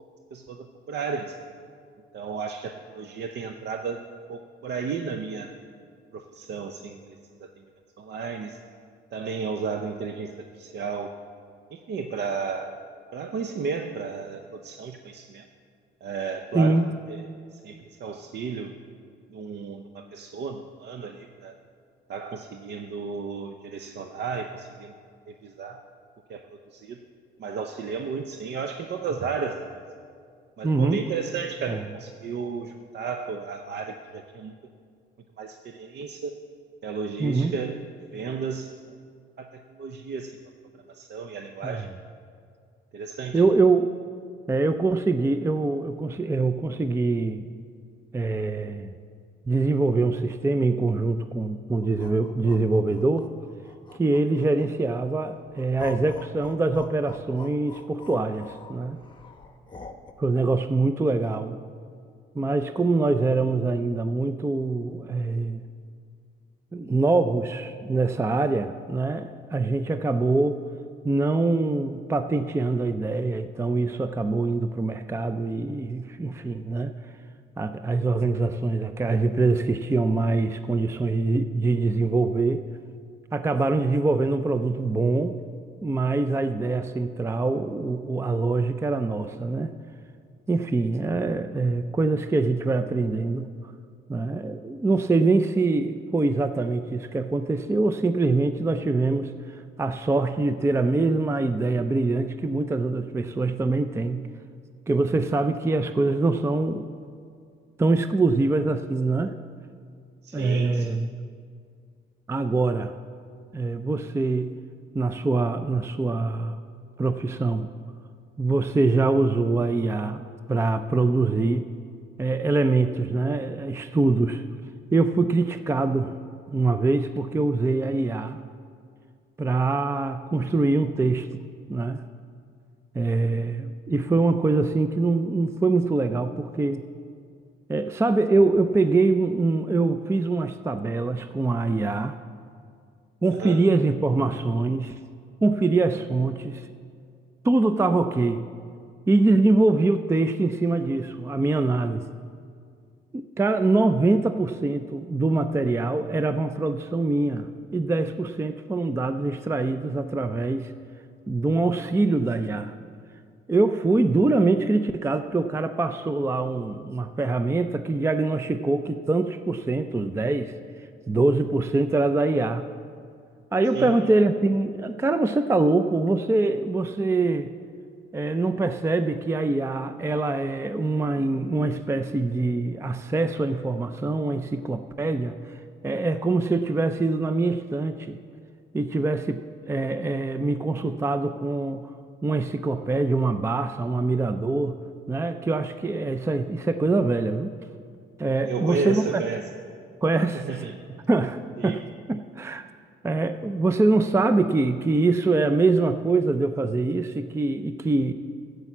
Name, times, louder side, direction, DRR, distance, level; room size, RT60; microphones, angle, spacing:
voice 1, 0.3-1.4 2.1-4.0 4.3-5.6 6.1-7.2 7.4-7.6 8.0-8.6 9.1-11.2 11.7-12.7 13.1-15.5 16.0-16.8 17.1-17.3 17.6-18.7 19.3-21.6 22.1-24.9 25.3-25.8 26.3-26.5 26.7-27.0 27.4-29.7 30.6-34.5 35.4-36.4 36.8-37.9 38.1-39.0 39.4-40.4 40.7-41.9 42.9-43.4 110.2-111.0 143.3-143.7 173.7-174.1 198.4-199.5 200.3-200.8 201.6-201.8, right 5 dB, 60° right, 7 dB, 0.6 m, -33 dB
voice 2, 16.5-16.9 30.6-31.0 31.7-31.8 37.2-37.6 41.6-41.8 43.3-44.0 44.5-47.4 48.1-49.0 49.5-53.3 53.9-59.0 60.2-61.6 62.4-65.6 66.7-70.6 71.0-77.0 77.6-82.7 83.3-85.4 85.8-89.7 90.5-93.5 94.1-104.3 104.9-106.9 107.8-109.4 110.3-111.1 112.3-112.9 113.5-114.5 114.9-116.6 117.0-117.7 118.4-121.7 122.2-124.4 124.9-126.1 126.5-128.4 129.4-131.3 131.7-132.1 132.9-136.9 137.7-142.1 143.2-145.0 145.4-146.7 147.4-148.4 149.1-152.0 153.1-160.7 161.3-162.7 163.5-170.5 171.1-172.7 173.5-177.5 178.1-188.2 188.7-191.9 192.2-194.8 195.1-197.5 198.2-199.2 200.0-200.4 201.1-201.8 202.1-202.7 203.0-208.1, right 3 dB, 15° right, 10 dB, 0.4 m, -24 dB
sound 1, 51.8-54.8 55.3-60.1, left 5 dB, 25° left, 1.0 m, -45 dB
10.5 x 8.0 x 7.2 m, 2.2 s
cardioid pair, 90°, 20 cm